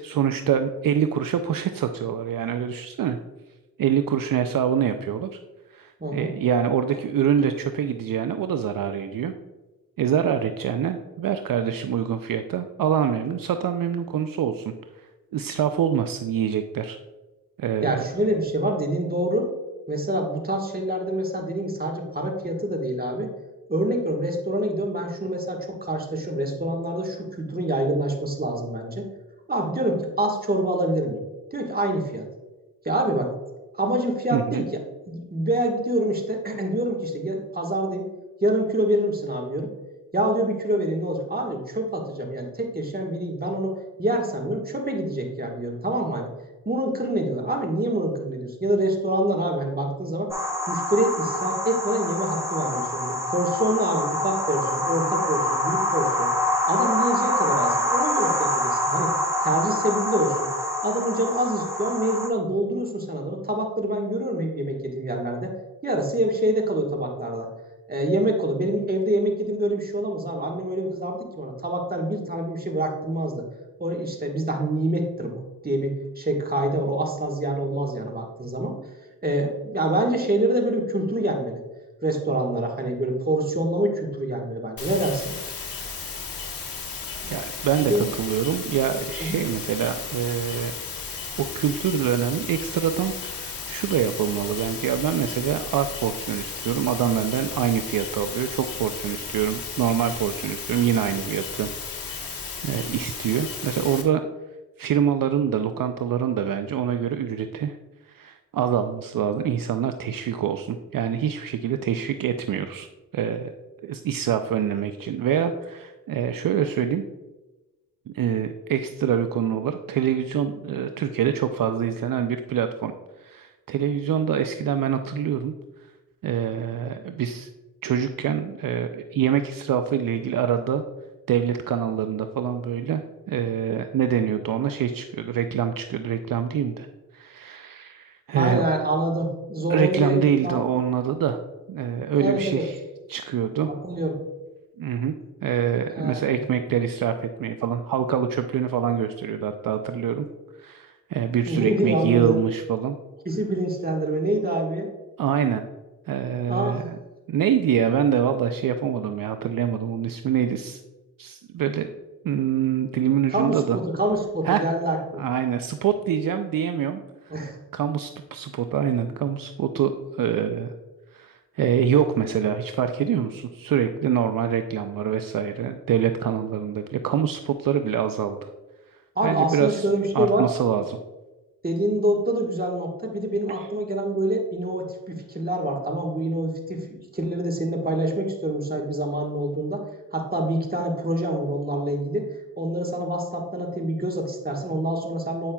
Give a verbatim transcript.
sonuçta elli kuruşa poşet satıyorlar. Yani öyle düşünsene. elli kuruşun hesabını yapıyorlar. Hı hı. E, yani oradaki ürün de çöpe gideceğine o da zarar ediyor. E zarar edeceğine ver kardeşim uygun fiyata. Alan memnun, satan memnun konusu olsun. İsraf olmasın yiyecekler. E, Ya şöyle bir şey var, dediğin doğru. Mesela bu tarz şeylerde mesela dediğim gibi sadece para fiyatı da değil abi. Örnek veriyorum, restorana gidiyorum, ben şunu mesela çok karşılaşıyorum. Restoranlarda şu kültürün yaygınlaşması lazım bence. Abi diyorum ki az çorba alabilir miyim? Diyor ki aynı fiyat. Ya abi bak, amacım hı fiyat hı. değil ki. Veya gidiyorum işte diyorum ki işte ya- pazardayım, yarım kilo verir misin abi diyorum. Ya diyor bir kilo vereyim, ne olacak? Abi diyorum, çöp atacağım yani, tek yaşayan biriyim. Ben onu yersem diyorum çöpe gidecek yani diyorum, tamam mı hani? Murun ediyorlar. Abi niye murun ediyorsun? Ya da restoranlar abi, hani baktığın zaman müşteri israf etmeden yeme hakkı vermiş oluyor. Porsiyonlu abi, ufak porsiyon, orta porsiyon, büyük porsiyon. Adam yiyecek kadar az. Ona göre fiyat ödesin. Hani tercih sebebi de olsun. Adamın canı az istiyor, mecburen dolduruyorsun sen adamı. Tabakları ben görüyorum hep yemek yediğim yerlerde. Yarısı ya bir şeyde kalıyor tabaklarda. Ee, yemek oluyor. Benim evde yemek yediğimde öyle bir şey olamaz abi. Annem öyle bir kızardı ki bana. Tabaktan bir tane bir şey bıraktırmazdı. O işte bizde hani nimettir bu diye bir şey, kaide var. O asla ziyan olmaz yani baktığın zaman. Ee, Ya bence şeyleri de böyle bir kültürü gelmeli restoranlara. Hani böyle porsiyonlama kültürü gelmeli bence. Ne dersin? Ya ben de Yok. katılıyorum. Ya Hı hı. şey mesela e, o kültür de önemli. Ekstradan şu da yapılmalı bence. Ya ben mesela az porsiyon istiyorum. Adam benden aynı fiyatı alıyor. Çok porsiyon istiyorum. Normal porsiyon istiyorum. Yine aynı fiyatı e, istiyor. Mesela orada firmaların da lokantaların da bence ona göre ücreti azalması lazım. İnsanlar teşvik olsun. Yani hiçbir şekilde teşvik etmiyoruz. E, israfı önlemek için. Veya e, şöyle söyleyeyim. e, ekstra bir konu olarak televizyon e, Türkiye'de çok fazla izlenen bir platform. Televizyonda eskiden ben hatırlıyorum. e, biz çocukken e, yemek israfı ile ilgili arada devlet kanallarında falan böyle e, ne deniyordu ona şey çıkıyordu. Reklam çıkıyordu. Reklam değil de. Aynen, E, aynen, anladım. Zorunlu Reklam değil. değildi Tamam. onun adı da. E, öyle bir Evet, evet. şey çıkıyordu. Hatırlıyorum. Hı hı. Ee, mesela Evet. ekmekleri israf etmeyi falan. Halkalı çöplüğünü falan gösteriyordu hatta hatırlıyorum. Ee, bir sürü ekmek Anladım. yığılmış falan. Kişi bilinçlendirme neydi abi? Aynen. Ee, Ah, Neydi ya ben de vallahi şey yapamadım ya hatırlayamadım. Onun ismi neydi? S- s- Böyle hmm, dilimin kamu ucunda da. spotu, kamu spotu Heh, geldi aklıma. aynen spot diyeceğim diyemiyorum. Kamu sp- spotu aynen kamu spotu e, e, yok mesela hiç fark ediyor musun? Sürekli normal reklamlar vesaire devlet kanallarında bile kamu spotları bile azaldı. Abi Bence aslında biraz şöyle bir şey var. artması lazım. Dediğin nokta da güzel nokta. Bir de benim aklıma gelen böyle inovatif bir fikirler var. Tamam, bu inovatif fikirleri de seninle paylaşmak istiyorum müsait bir zamanın olduğunda. Hatta bir iki tane projem var onlarla ilgili. Onları sana WhatsApp'tan atayım, bir göz at istersen. Ondan sonra seninle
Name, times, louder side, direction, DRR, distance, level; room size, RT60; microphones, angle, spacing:
voice 1, 0.0-3.2 3.8-5.4 5.7-9.3 10.0-14.7 15.3-17.0 17.6-18.1 34.3-34.6 87.2-90.7 91.4-101.7 102.0-102.3 102.6-104.2 104.8-107.8 108.1-112.9 113.1-113.5 113.8-117.0 118.1-122.9 123.2-125.5 126.2-127.5 127.8-130.8 131.3-136.9 137.1-138.6 139.7-141.4 141.7-142.8 143.1-143.7 144.8-145.1 145.4-150.3 150.6-153.0 155.2-155.6 156.1-157.0 157.3-160.8 161.2-161.9 162.2-163.8 164.4-164.6 165.2-167.3 167.7-170.7 171.1-178.5 179.2-179.9 180.1-181.0 183.5-183.7, right 9 dB, 65° right, 8 dB, 0.5 m, -25 dB
voice 2, 6.0-6.3 17.8-19.5 19.9-23.3 23.7-29.0 29.5-31.2 31.5-32.3 32.8-33.3 33.8-34.8 35.1-38.1 38.4-39.7 40.1-46.3 46.6-50.3 50.7-56.3 56.7-60.4 60.8-65.5 65.8-67.5 67.9-73.5 73.8-78.7 79.2-81.6 82.0-85.3 87.9-88.1 89.2-89.4 138.3-140.6 142.2-142.7 143.7-144.2 145.9-146.4 151.5-152.4 153.2-154.9 156.5-156.8 163.3-165.2 167.3-167.6 179.1-180.5 181.6-186.9 187.1-189.8 190.1-192.3 192.6-195.5, right 1 dB, 25° right, 1 dB, 1.4 m, -26 dB
sound 1, 50.3-62.3, left 1 dB, 10° right, 1.0 m, -26 dB
sound 2, 84.8-104.0, left 5 dB, 65° left, 1.1 m, -35 dB
8.6 x 5.5 x 2.3 m, 1.1 s
cardioid pair, 50°, 36 cm